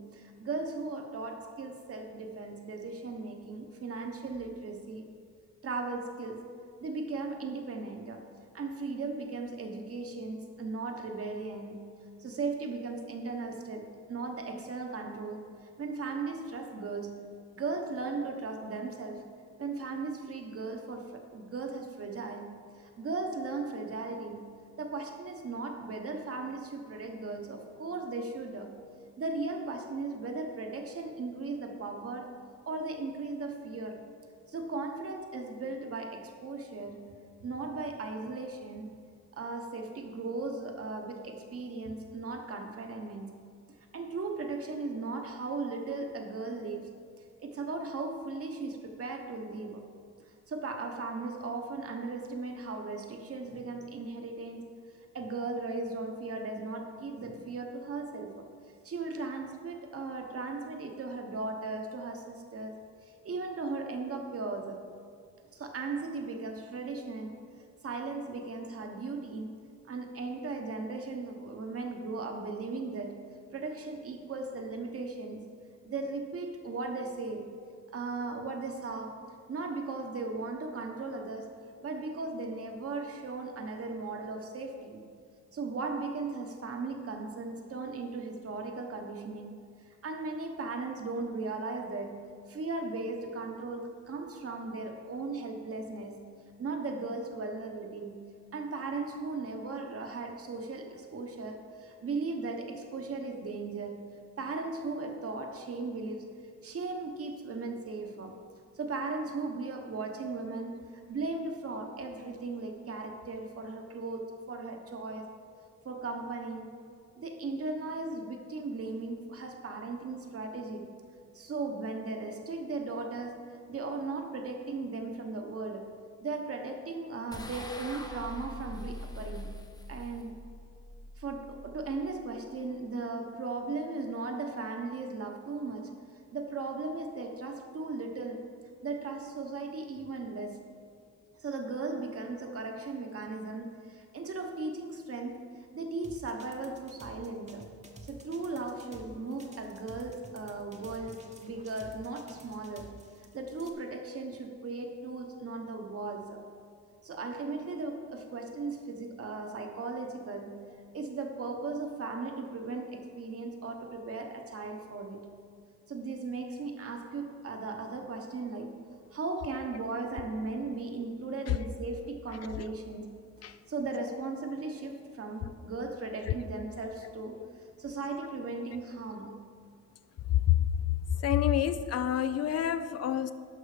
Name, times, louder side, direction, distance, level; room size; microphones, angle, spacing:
voice 1, 0.0-5.0 5.6-6.4 6.8-8.2 8.5-11.9 12.2-15.5 15.8-17.2 17.5-19.2 19.6-24.5 24.8-28.7 29.2-32.3 32.7-34.1 34.5-37.1 37.4-39.0 39.3-43.4 43.9-47.0 47.4-49.9 50.5-54.6 55.1-58.5 58.8-62.8 63.2-64.9 65.5-67.4 67.8-69.6 69.9-73.2 73.5-75.5 75.8-77.5 77.9-79.2 79.5-81.5 81.8-85.1 85.5-89.6 90.0-92.2 92.5-96.2 96.6-98.2 98.5-104.1 104.4-106.3 106.6-108.4 108.8-110.8 111.1-115.3 115.8-116.8 117.2-120.9 121.3-125.9 126.2-129.5 129.9-130.3 131.2-136.0 136.3-138.5 138.8-140.6 141.4-147.7 148.0-153.0 153.3-156.4 157.0-160.6 160.9-165.3 165.9-168.8 169.1-173.2 173.5-177.4 177.8-179.4, right 3 dB, 50° right, 1.1 m, -37 dB
sound 1, 127.3-132.7, left 1 dB, 15° left, 0.6 m, -44 dB
sound 2, 146.0-153.7, right 2 dB, 25° right, 0.9 m, -51 dB
voice 2, 181.2-183.3, left 11 dB, 60° left, 0.4 m, -27 dB
11.5 x 5.5 x 4.9 m
wide cardioid pair, 135°, 29 cm